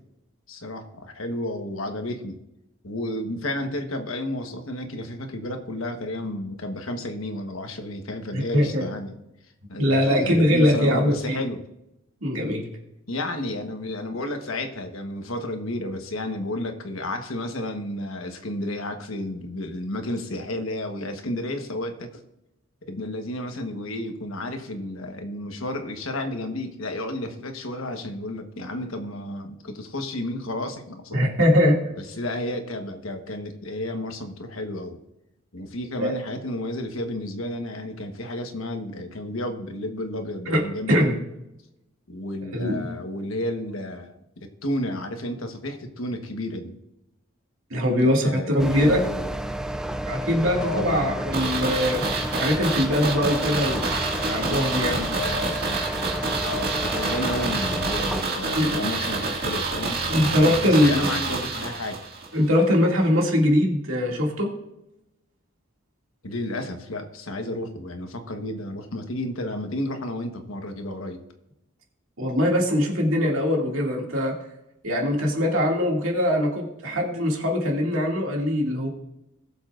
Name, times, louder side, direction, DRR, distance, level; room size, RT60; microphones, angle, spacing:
voice 1, 0.5-2.4 2.8-9.1 9.7-11.6 13.1-22.2 22.9-31.4 32.0-35.0 35.5-41.2 42.1-46.8 48.0-48.5 48.8-49.3 50.6-51.8 55.1-56.0 56.4-60.0 60.6-62.0 66.2-71.2 73.3-73.4, left 1 dB, 80° left, 5 dB, 1.2 m, -32 dB
voice 2, 8.3-8.9 9.8-11.4 12.2-12.6 31.1-31.9 36.0-36.1 40.5-40.6 40.9-41.1 42.5-42.8 47.7-49.0 50.1-52.1 52.3-53.9 54.3-55.1 58.5-58.8 60.1-60.9 62.3-64.5 72.2-74.4 74.8-78.9, left 1 dB, 75° right, -1 dB, 2.3 m, -22 dB
garbage collection, 48.6-58.2, right 1 dB, 5° right, 0.3 m, -31 dB
sound 1, 51.3-62.3 62.5-62.6, right 3 dB, 45° right, 2.1 m, -28 dB
19.5 x 7.1 x 2.5 m, 0.87 s
head